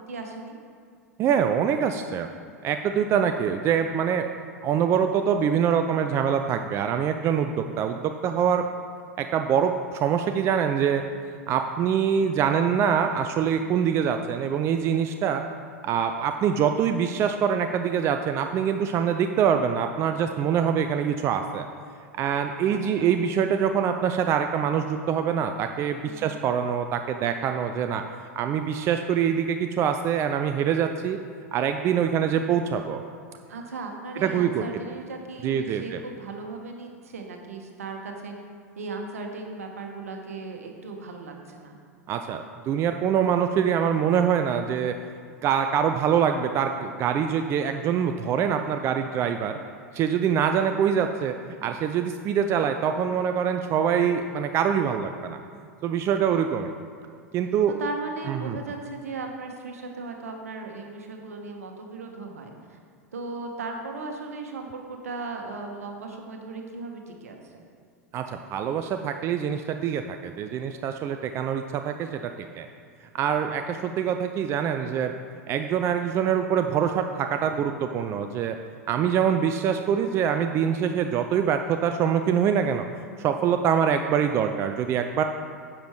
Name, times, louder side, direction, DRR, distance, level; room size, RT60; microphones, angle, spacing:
voice 1, 0.1-0.6 22.7-23.2 26.0-26.4 33.5-38.3 38.8-41.8 56.3-56.5 57.8-62.8 63.1-67.6, right 3 dB, 70° right, 3 dB, 1.3 m, -37 dB
voice 2, 1.2-2.3 2.6-4.3 4.6-8.6 9.2-11.0 11.5-15.4 15.8-21.7 22.2-28.0 28.4-31.2 31.5-33.0 34.2-34.6 35.4-36.0 42.1-44.9 45.4-49.6 49.9-51.3 51.6-55.4 55.8-56.7 57.3-57.8 58.3-58.6 68.1-72.3 72.6-72.7 73.1-75.1 75.5-78.6 78.9-82.8 83.2-85.2, right 8 dB, 35° right, 7 dB, 0.5 m, -24 dB
10.0 x 7.1 x 4.6 m, 2.2 s
figure-of-eight pair, 85°, 8 cm